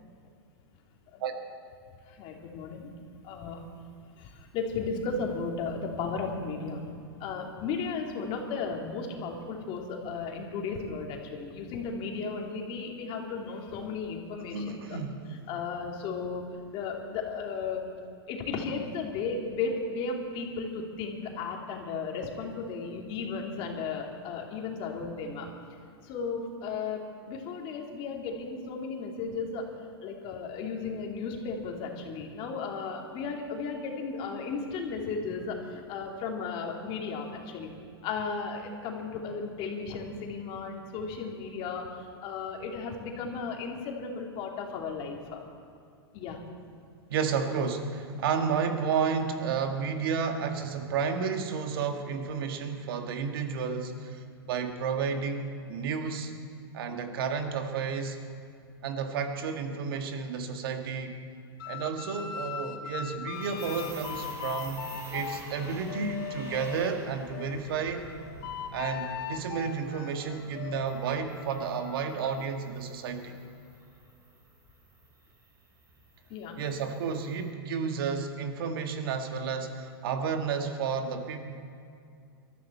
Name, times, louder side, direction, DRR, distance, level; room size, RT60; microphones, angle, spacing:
voice 1, 2.1-2.9 3.2-3.7 4.2-6.8 7.2-15.0 15.5-17.9 18.3-25.5 26.0-29.7 30.0-37.7 38.0-41.9 42.2-45.4 46.1-46.4 76.3-76.6, left 4 dB, 40° left, 1 dB, 2.6 m, -35 dB
voice 2, 14.5-15.2 47.1-56.3 56.7-58.2 58.8-61.2 61.7-64.8 65.1-68.1 68.7-73.4 76.6-81.4, right 6 dB, 65° right, 5 dB, 1.8 m, -31 dB
sound 1, 61.6-66.9 67.3-72.6, left 7 dB, 60° left, 1.4 m, -40 dB
sound 2, 63.3-77.3, right 2 dB, 25° right, 3.3 m, -49 dB
22.5 x 13.5 x 4.4 m, 2.4 s
hypercardioid pair, 115°, 13 cm